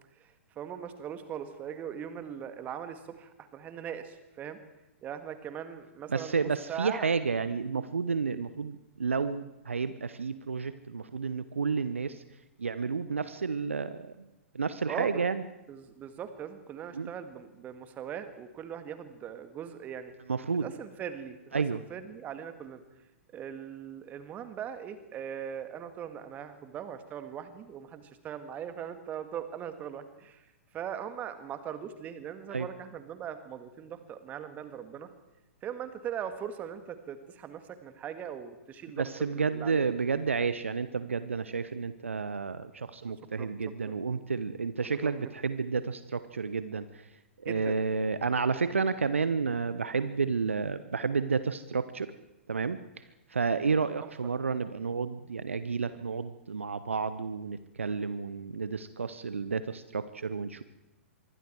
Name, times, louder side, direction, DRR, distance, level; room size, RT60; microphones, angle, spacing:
voice 1, 0.2-4.6 5.0-7.1 14.9-15.2 15.7-20.1 20.6-22.8 23.3-30.5 30.7-35.1 35.6-39.8 43.4-43.5 43.9-44.0 45.0-45.3 47.5-47.8 53.8-54.1, right 8 dB, 20° right, 10 dB, 2.1 m, -40 dB
voice 2, 6.1-12.2 12.6-14.3 14.5-15.4 16.9-17.1 20.3-20.7 21.5-21.8 32.5-32.7 39.0-47.0 47.4-52.1 52.5-52.8 53.3-60.6, right 5 dB, 70° right, 13 dB, 1.0 m, -31 dB
25.5 x 23.5 x 4.7 m, 0.97 s
figure-of-eight pair, 105°, 7 cm